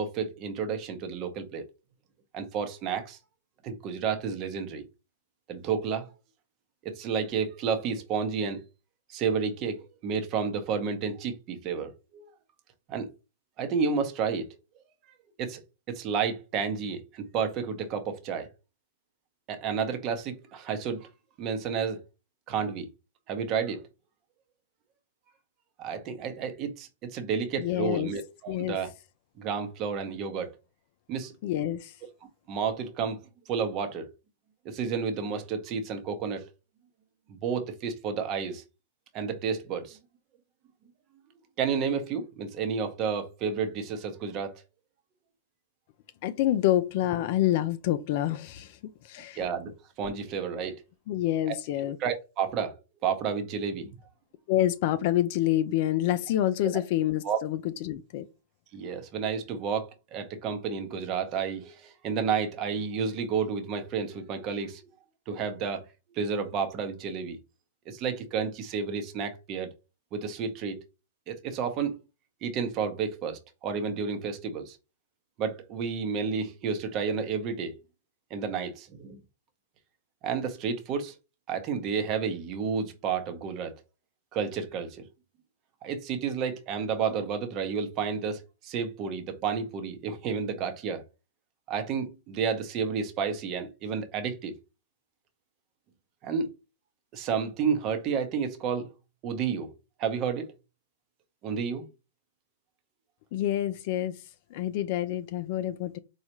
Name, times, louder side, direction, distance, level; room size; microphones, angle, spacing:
voice 1, 0.0-1.7 2.3-3.2 3.6-4.8 5.5-6.1 6.8-8.6 9.1-12.3 12.9-13.1 13.6-14.5 15.4-15.6 15.9-18.5 19.5-21.1 21.4-22.0 22.5-22.9 23.3-23.8 25.8-28.9 29.4-30.5 31.1-31.3 32.5-33.2 33.5-34.1 34.6-36.5 37.4-38.6 39.1-40.0 41.6-44.6 49.3-50.8 51.5-51.6 52.0-54.0 57.2-57.4 58.7-64.8 65.3-65.9 66.1-67.4 67.9-69.7 70.1-70.8 71.3-72.0 72.4-74.8 75.4-77.7 78.3-79.2 80.2-81.2 81.5-83.7 84.3-85.1 85.8-91.0 91.7-94.5 96.2-96.5 97.1-98.9 99.2-99.7 100.0-100.5 101.4-101.9, right 6 dB, 35° right, 0.8 m, -31 dB
voice 2, 27.6-28.1 28.5-28.8 31.4-32.0 46.2-48.8 49.0-49.4 51.1-52.0 54.5-58.3 103.3-104.2 104.5-106.0, left 13 dB, 50° left, 0.3 m, -27 dB
4.1 x 2.4 x 2.9 m
hypercardioid pair, 135°, 0 cm